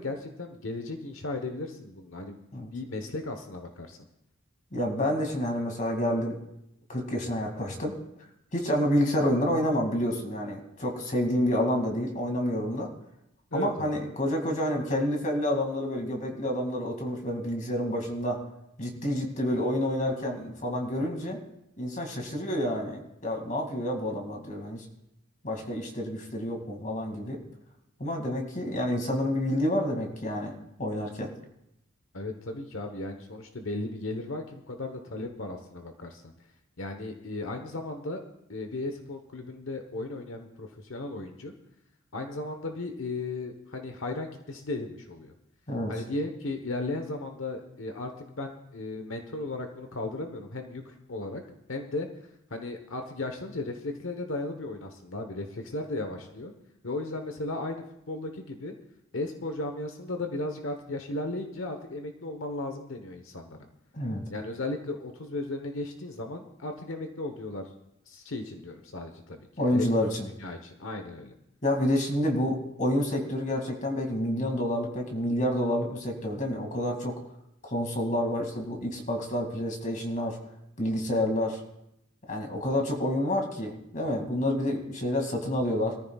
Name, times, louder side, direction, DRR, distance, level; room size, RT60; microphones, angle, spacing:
voice 1, 0.0-2.4 2.7-4.0 13.5-14.0 32.1-36.3 36.8-38.2 38.5-41.5 42.1-45.3 45.9-51.4 51.7-52.1 52.5-56.5 56.8-58.7 59.1-63.6 64.3-67.7 68.1-70.1 70.4-71.3, left 2 dB, 75° left, 5 dB, 1.1 m, -36 dB
voice 2, 4.7-6.4 6.9-8.0 8.5-12.9 13.5-18.4 18.8-21.4 21.8-24.9 25.4-27.4 28.0-31.3 45.7-45.9 63.9-64.2 69.6-70.3 71.6-77.2 77.6-80.4 80.8-81.6 82.3-86.0, left 1 dB, 40° left, 2 dB, 2.4 m, -29 dB
23.5 x 14.0 x 2.4 m, 0.80 s
head